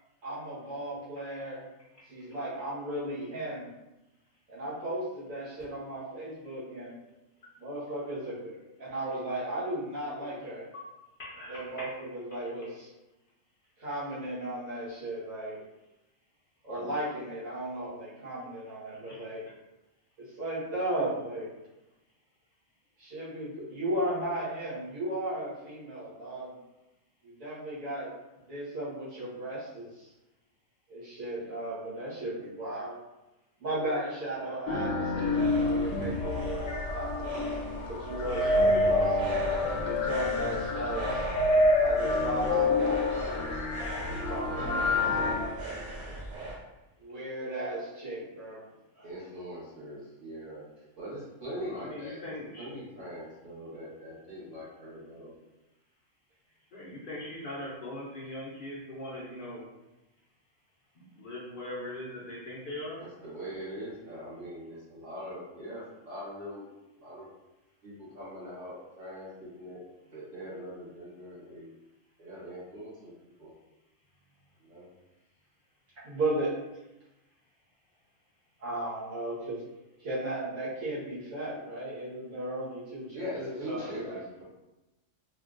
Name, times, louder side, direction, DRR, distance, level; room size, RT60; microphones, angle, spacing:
voice 1, 0.2-1.6 2.1-3.7 4.5-6.9 7.6-8.5 8.8-10.7 11.5-12.9 13.8-15.6 16.6-19.4 20.4-21.5 23.0-26.6 27.2-28.1 28.5-30.1 30.9-33.0 33.6-37.3 37.9-39.0 39.8-41.2 41.8-43.2 44.2-45.8 47.0-48.6 49.0-49.1 76.0-76.6 78.6-79.6 80.0-84.2, right 1 dB, 90° right, -9 dB, 1.7 m, -35 dB
voice 2, 10.7-12.0 16.7-16.9 19.0-19.5 38.2-39.2 51.7-52.7 56.7-59.7 60.9-63.0, left 1 dB, 55° left, -6 dB, 0.6 m, -41 dB
sound 1, 34.7-45.3, left 2 dB, 70° left, 1.0 m, -28 dB
sound 2, 34.8-46.6, right 2 dB, 50° right, 0.5 m, -39 dB
voice 3, 49.0-50.7 51.0-52.2 52.6-55.3 63.0-66.7 67.0-67.3 67.8-71.7 72.2-73.5 74.6-74.9 83.1-84.4, equal, 70° right, -10 dB, 1.8 m, -42 dB
3.6 x 2.2 x 2.4 m, 1.0 s
omnidirectional pair, 1.4 m